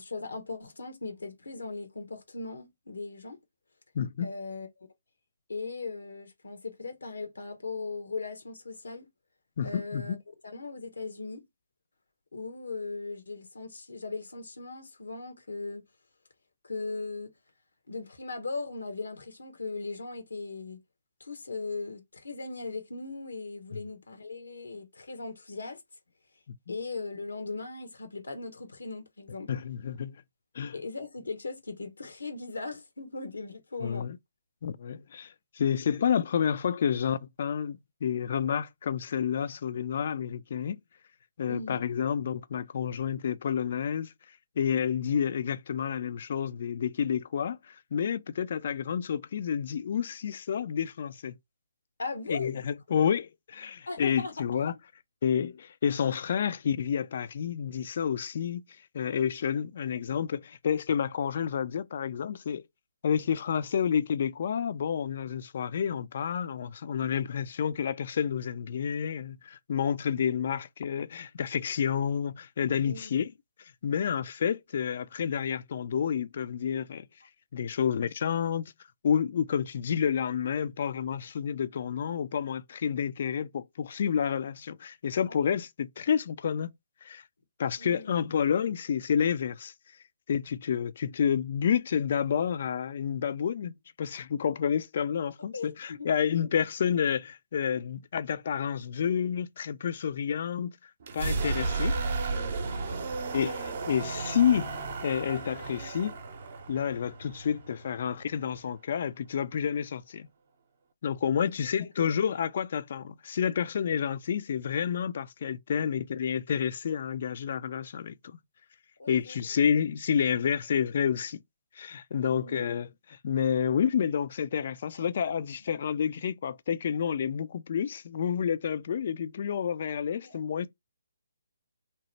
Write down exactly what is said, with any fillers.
chose importante, mais peut-être plus dans les comportements des gens. Mmh mh. Heu et heu, je pensais peut-être par par rapport aux relations sociales, Mmh mh. Mmh heu, mh. notamment aux États-Unis où, heu, j'ai le senti j'avais le sentiment souvent que que de prime abord, on avait l'impression que les gens étaient tous, heu, très amis avec nous et voulaient Mmh. nous parler et très enthousiastes Mmh mh. et heu, le lendemain, ils se rappelaient pas de notre prénom, par exemple. Et ça, c'est quelque chose qui était très bizarre au début pour moi. Ouais, ouais. C'est c'est pas la première fois que j'entends des remarques comme celle-là sur les Nord-Américains. Heu, Mmh. par exemple, donc ma conjointe est polonaise et elle dit exactement la même chose des des Québécois, mais peut-être à ta grande surprise, elle dit aussi ça des Français. Ah bon? Et heu, oui, et tu vois? Et et son frère qui vit à Paris dit ça aussi, heu et je te donne un exemple. Beh, ce que ma conjointe va dire, par exemple, c'est: «Avec les Français ou les Québécois, bon, on est dans une soirée, on parle, on s on a l'impression que la personne nous aime bien, heu, montre des marques, heu, d'affection, heu, Mmh. d'amitié. Mais en fait, heu, après, derrière ton dos, ils peuvent dire, heu, des choses méchantes ou ou comme tu dis, le lendemain, pas vraiment se souvenir de ton nom ou pas montrer d'intérêt pour poursuivre la relation». Et ça, pour elle, c'était très surprenant parce Mmh. qu'en Pologne, c'est c'est l'inverse. Tu tu te tu te butes d'abord à une baboune, je sais pas si vous comprenez ce terme-là en France, mais à une personne, heu heu, à d'apparence dure, très peu souriante, pas intéressée et et si elle elle t'apprécie, là, elle va tout de suite te faire rentrer dans son cœur et puis tu vas plus jamais sortir. Donc au moins, tu sais toujours à quoi t'attendre. Si la personne est gentille, c'est vraiment parce qu'elle t'aime et qu'elle est intéressée à engager la relation avec toi. Et tu OK. sais si l'inverse est vrai aussi. Donc, heu, mais oui, mais donc c'est intéressant. Ça doit être à à différents degrés, quoi. Peut-être que nous, on l'est beaucoup plus, vous, vous l'êtes un peu et puis plus on va vers l'est, moins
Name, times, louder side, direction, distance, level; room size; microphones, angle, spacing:
voice 1, 0.0-3.4 4.2-4.7 5.5-9.1 9.6-10.2 10.4-11.4 12.3-15.8 16.6-17.3 17.9-20.8 21.2-25.8 26.7-29.5 30.7-34.1 41.5-41.8 52.0-52.5 53.1-53.2 53.9-54.6 72.8-73.1 85.3-85.4 87.8-88.3 95.5-96.1 102.6-103.0 111.4-111.5 119.0-119.6 122.2-122.6 124.9-125.0 130.1-130.4, left 3 dB, 80° left, 1.0 m, -38 dB
voice 2, 3.9-4.3 9.6-10.2 23.7-23.8 26.5-26.7 29.5-30.2 30.6-30.7 33.8-34.2 34.6-40.8 41.4-44.1 44.6-51.3 52.3-54.7 55.2-58.6 58.9-62.6 63.0-73.3 73.8-77.1 77.5-78.6 79.0-86.7 87.0-87.2 87.6-89.7 90.3-100.7 101.1-102.0 103.3-104.8 105.0-106.2 106.7-110.3 111.0-118.1 119.1-121.4 121.8-130.7, left 8 dB, 50° left, 0.4 m, -29 dB
Monster Roar, 101.0-108.7, right 3 dB, 50° right, 0.6 m, -34 dB
2.8 x 2.1 x 3.1 m
figure-of-eight pair, 150°, 0 cm